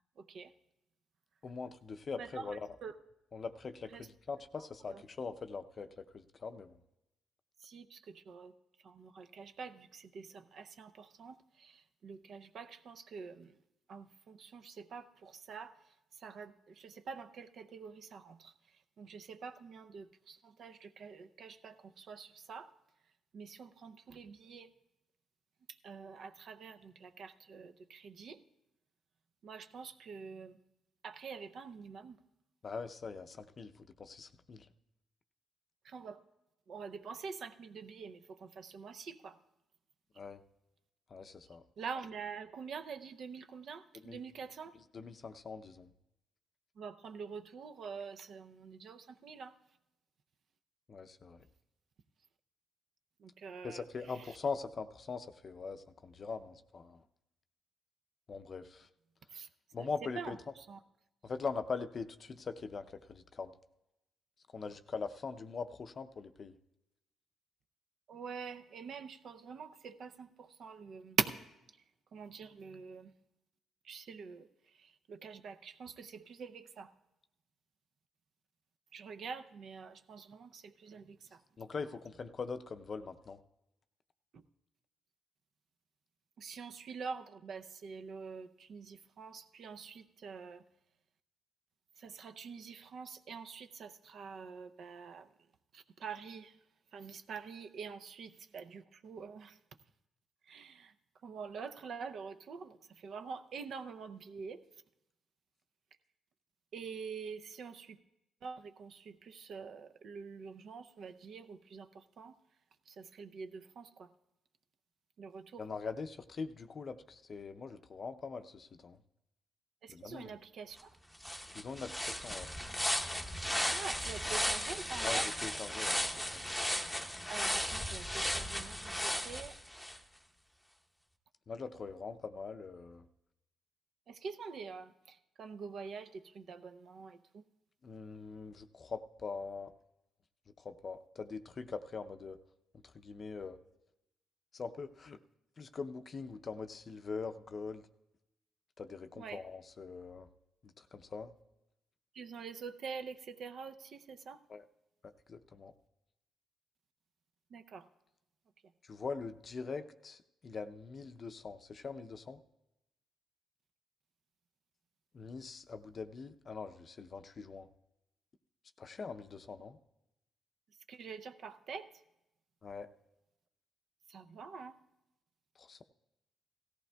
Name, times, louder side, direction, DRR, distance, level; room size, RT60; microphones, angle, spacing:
voice 1, 0.2-0.5 2.2-2.9 3.9-4.1 4.9-5.0 7.6-8.5 8.8-13.6 13.9-22.7 23.3-24.7 25.7-28.4 29.4-30.6 31.0-32.2 35.8-36.2 36.7-39.4 41.8-44.8 46.8-49.6 53.2-54.4 59.3-59.5 59.8-60.8 68.1-71.4 72.1-73.1 73.8-76.9 78.9-81.4 84.3-84.4 86.4-90.7 92.0-95.3 95.7-96.6 96.9-99.6 100.4-100.9 101.2-104.6 106.7-108.0 108.4-112.4 112.9-114.1 115.2-115.7 119.8-120.9 123.6-125.3 127.3-129.5 134.1-137.4 149.2-149.4 152.1-154.4 157.5-157.9 170.9-171.9 174.1-174.8, right 5 dB, 65° right, 9 dB, 0.5 m, -46 dB
voice 2, 1.4-2.8 3.3-6.8 32.6-34.7 40.2-40.4 41.1-41.6 43.9-44.2 44.7-45.9 50.9-51.5 53.6-57.0 58.3-58.9 59.7-60.5 61.2-63.5 64.5-66.6 81.6-83.4 115.6-119.0 119.9-120.3 121.5-122.5 125.0-126.1 126.3-126.5 131.5-133.0 137.8-139.7 140.6-142.4 142.8-143.6 144.5-145.2 145.6-147.8 148.8-150.3 150.6-151.3 154.5-154.6 155.0-155.7 158.8-162.4 165.1-167.7 168.8-169.8 172.6-172.9 175.6-175.8, left 4 dB, 45° left, 9 dB, 0.5 m, -42 dB
sound 1, 120.8-120.9 121.2-130.0, equal, ahead, 0.8 m, -35 dB
17.0 x 14.0 x 2.3 m, 0.92 s
cardioid pair, 85°, 0 cm